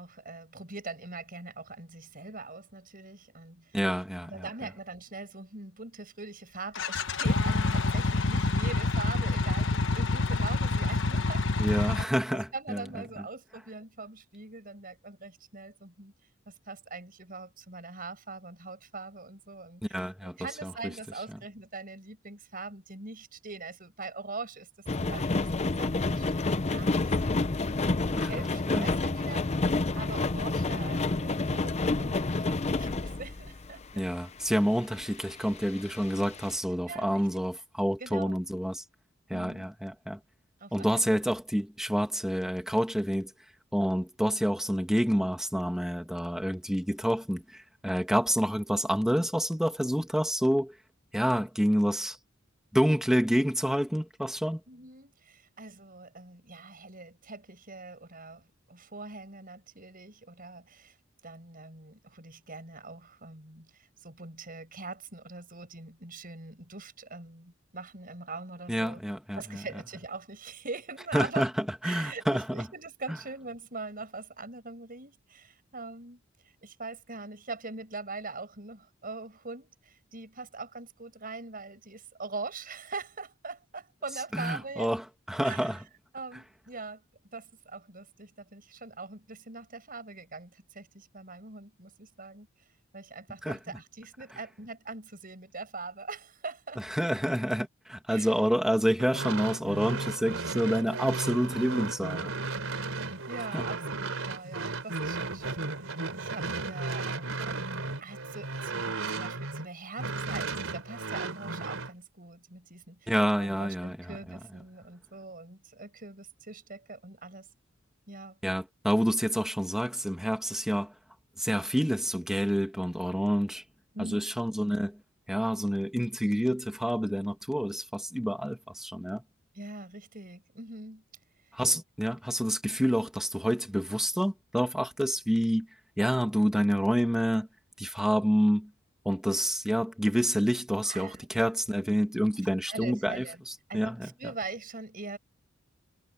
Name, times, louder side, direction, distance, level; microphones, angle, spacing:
voice 1, 0.0-3.8 4.2-12.0 12.3-16.1 16.5-24.7 25.0-29.5 29.9-34.0 36.8-37.4 38.0-38.4 39.3-39.7 40.6-41.0 54.7-61.0 61.2-69.0 69.4-71.5 71.8-84.9 85.4-85.8 86.1-87.0 87.3-92.5 92.9-96.8 98.1-98.4 103.0-113.1 113.4-117.5 118.1-118.4 123.9-124.3 129.5-131.0 140.8-141.3 142.7-143.4 143.7-145.2, right 3 dB, 45° right, 7.1 m, -42 dB
voice 2, 3.7-4.4 11.6-12.8 19.9-20.4 20.6-20.7 28.1-28.9 34.0-38.8 39.3-40.2 40.7-43.3 43.7-50.7 51.1-52.2 52.7-54.6 68.7-69.6 71.1-71.5 71.8-72.6 84.3-85.8 93.4-93.6 96.9-102.3 103.5-103.6 113.1-114.0 118.4-120.9 121.4-123.6 124.0-125.0 125.3-129.2 131.5-135.7 136.0-137.5 137.8-138.7 139.1-144.1, equal, ahead, 2.2 m, -28 dB
sound 1, 6.8-12.0, left 3 dB, 65° left, 1.2 m, -27 dB
sound 2, 24.9-34.0 34.5-36.6, left 3 dB, 30° left, 0.7 m, -29 dB
sound 3, 99.0-109.7 110.0-111.9, right 3 dB, 85° right, 3.7 m, -34 dB
head